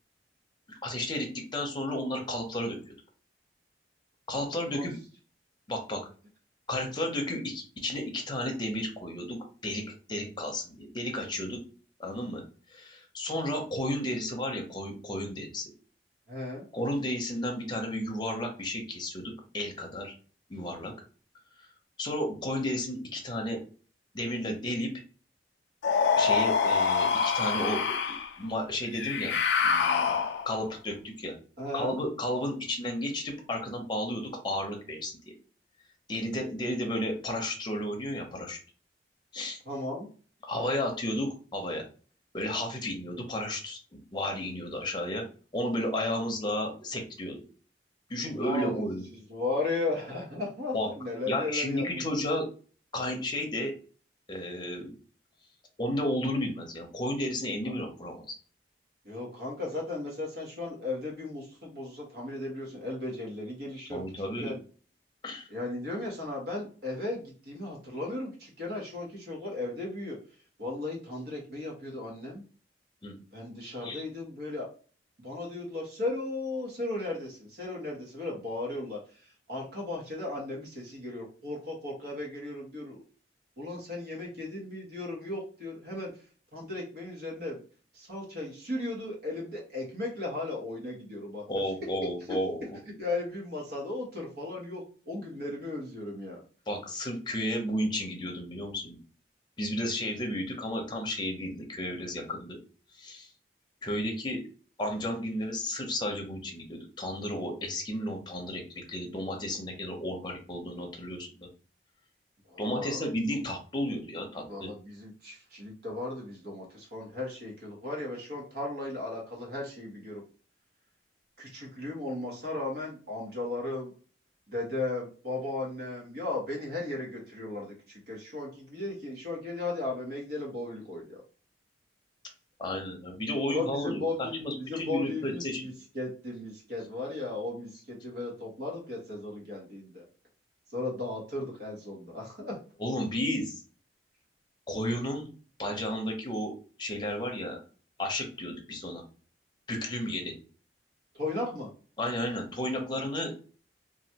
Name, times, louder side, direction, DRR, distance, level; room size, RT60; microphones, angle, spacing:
voice 1, 0.8-2.9 4.3-5.0 5.7-6.0 6.7-9.4 9.6-11.6 12.0-12.4 12.7-15.6 16.7-20.1 20.5-20.9 21.6-21.7 22.0-23.6 24.1-24.9 26.2-29.3 29.6-30.2 30.5-31.3 31.7-35.2 36.1-38.6 39.3-39.6 40.4-41.8 42.3-45.2 45.5-47.4 48.1-49.0 50.7-50.9 51.3-52.5 52.9-53.7 54.3-54.9 55.8-58.3 63.9-64.5 65.2-65.5 73.0-73.2 73.8-74.0 91.5-92.8 96.7-99.0 99.6-102.6 103.0-103.3 103.8-104.4 104.8-111.5 112.6-114.7 132.6-135.6 142.8-143.6 144.7-145.3 145.6-146.5 146.8-147.6 148.0-149.0 149.7-150.3 152.0-153.3, left 1 dB, 25° left, 2 dB, 0.7 m, -33 dB
voice 2, 16.3-16.6 31.6-32.0 39.6-40.1 48.2-52.3 57.6-57.7 59.0-64.0 64.4-64.6 65.5-70.2 70.6-72.4 73.3-74.7 75.2-83.0 83.6-86.1 86.5-87.6 87.9-91.4 92.2-92.4 93.0-96.4 112.5-113.1 114.5-120.2 121.4-123.9 124.5-131.2 133.5-140.1 140.7-142.6 151.1-151.7, left 2 dB, 60° right, -2 dB, 1.4 m, -36 dB
sound 1, 25.8-28.3 28.9-30.6, left 6 dB, 80° left, 0.3 m, -26 dB
3.0 x 2.5 x 2.8 m, 0.39 s
head